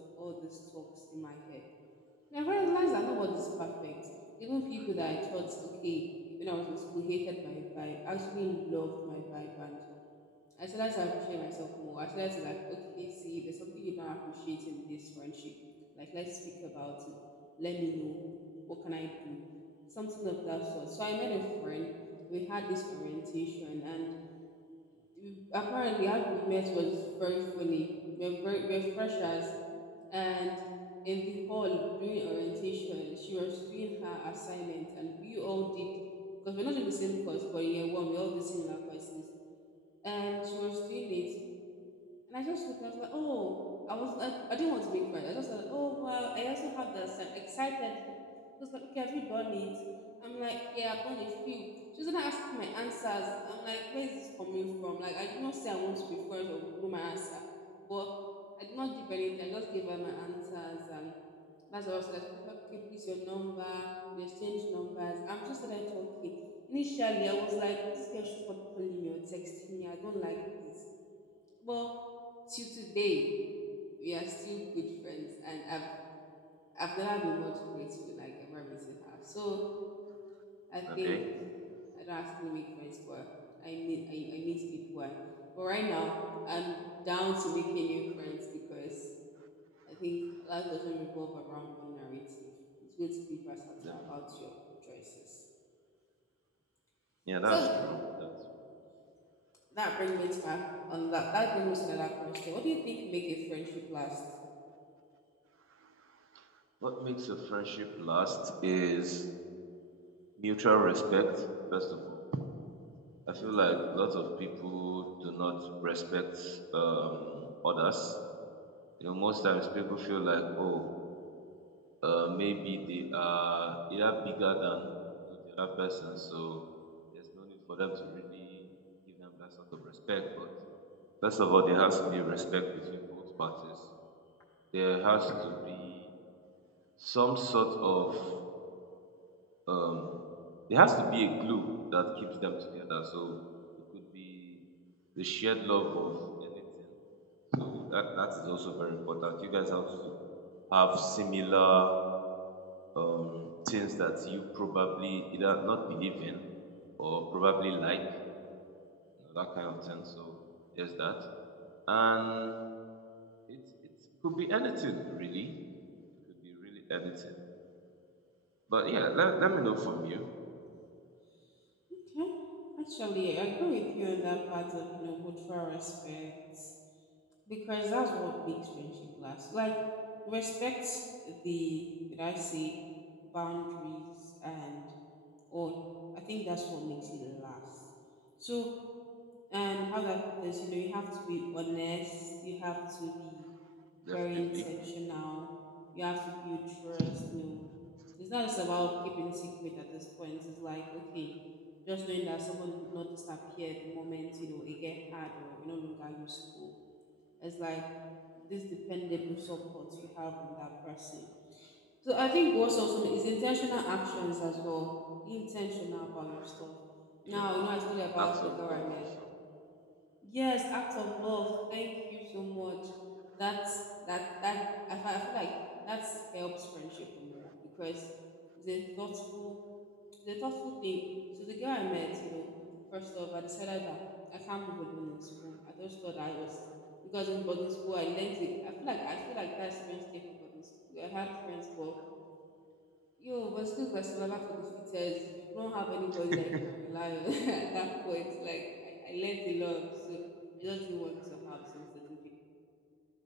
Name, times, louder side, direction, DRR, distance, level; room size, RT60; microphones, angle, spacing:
voice 1, 0.2-1.6 2.3-4.0 4.4-9.8 10.6-15.5 15.9-17.1 17.6-18.2 18.7-19.4 20.0-21.9 22.3-24.1 25.2-29.5 30.1-30.6 31.0-35.9 36.4-39.2 40.0-41.3 42.3-43.6 43.9-48.2 48.7-49.7 50.2-51.7 51.9-57.4 57.9-58.1 58.6-61.1 61.7-66.3 66.7-69.4 69.7-70.4 70.6-70.7 71.6-71.9 72.5-73.3 74.0-75.9 76.7-79.7 80.7-81.2 82.0-83.3 83.6-85.2 85.6-88.4 88.7-89.0 89.9-92.5 93.0-94.5 94.9-95.4 97.5-97.8 99.7-104.2 113.3-113.8 135.7-135.9 171.9-172.4 172.8-176.7 177.5-179.8 180.2-181.8 182.1-182.7 183.3-184.8 185.5-185.8 186.1-187.6 188.4-188.7 189.5-193.5 194.1-195.5 195.9-197.6 198.2-201.3 201.9-206.7 207.4-207.8 208.5-211.3 211.5-211.8 212.0-214.9 215.2-216.7 217.3-219.1 220.2-222.9 223.4-225.5 225.8-227.5 227.8-228.1 228.6-229.6 230.2-231.1 231.4-232.5 232.9-234.0 234.3-236.6 237.0-242.0 243.2-250.2 250.6-252.3, equal, 15° left, -2 dB, 0.6 m, -37 dB
voice 2, 80.9-81.2 93.8-94.1 97.3-98.3 106.8-109.3 110.4-111.3 111.7-112.2 113.3-115.5 115.8-118.2 119.0-120.9 122.0-124.9 125.2-126.6 127.1-128.7 129.2-129.5 130.1-130.5 131.2-133.7 134.7-136.1 137.0-138.4 139.7-140.2 140.7-141.7 141.9-143.4 143.9-144.6 145.2-146.1 146.4-146.9 147.6-150.1 150.7-151.9 153.0-156.4 157.0-158.0 159.3-160.4 160.7-161.1 161.9-162.6 163.5-163.6 164.2-165.5 166.4-167.4 168.7-170.2 194.1-194.2 194.5-194.6 217.3-217.4 218.2-219.0 246.5-246.6, right 4 dB, 80° right, 8 dB, 0.6 m, -32 dB
12.0 x 4.8 x 6.6 m, 2.5 s
head